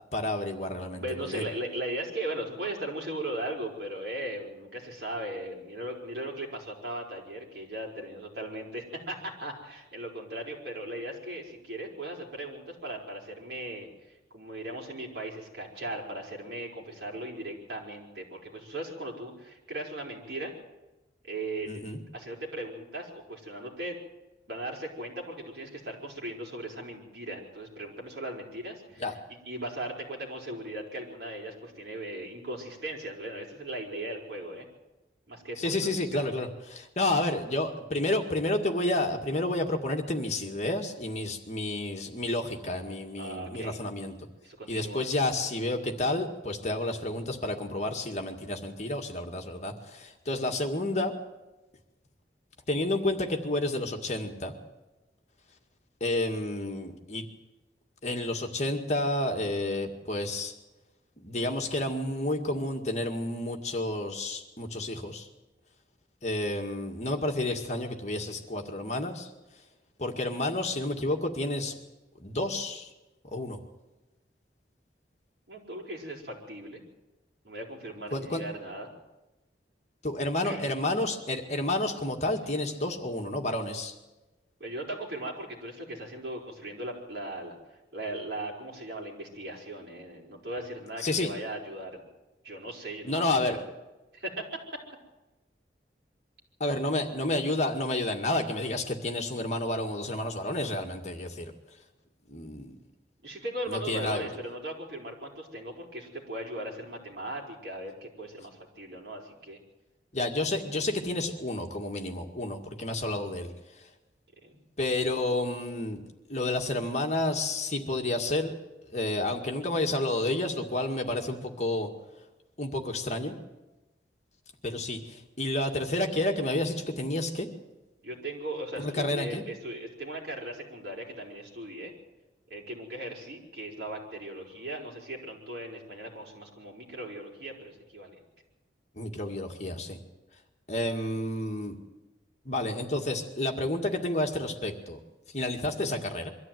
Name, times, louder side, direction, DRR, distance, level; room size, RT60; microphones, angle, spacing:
voice 1, 0.1-1.4 21.7-22.0 29.0-29.1 35.6-44.2 44.7-51.1 52.7-54.5 56.0-57.2 58.0-60.5 61.2-65.3 66.2-69.3 70.0-71.8 72.2-72.9 73.2-73.6 78.1-78.4 80.0-83.9 91.0-91.3 93.0-93.6 96.6-101.5 102.3-102.8 103.7-104.3 110.1-113.5 113.8-113.9 114.8-116.0 116.3-118.5 118.8-121.9 122.6-123.4 124.6-127.5 128.8-129.4 139.0-140.0 140.7-141.8 142.5-145.0 145.3-146.3, left 1 dB, 40° left, 3 dB, 2.0 m, -30 dB
voice 2, 0.9-20.5 21.2-21.9 22.1-24.0 24.5-29.1 29.5-34.7 35.3-36.3 43.2-43.8 44.4-45.1 75.5-76.8 77.4-78.9 80.4-80.7 84.6-87.6 87.9-92.1 92.4-93.6 94.1-94.6 103.2-109.6 114.4-114.6 128.0-131.9 132.5-138.2, right 1 dB, 65° right, -1 dB, 5.2 m, -38 dB
23.0 x 14.0 x 9.3 m, 1.1 s
head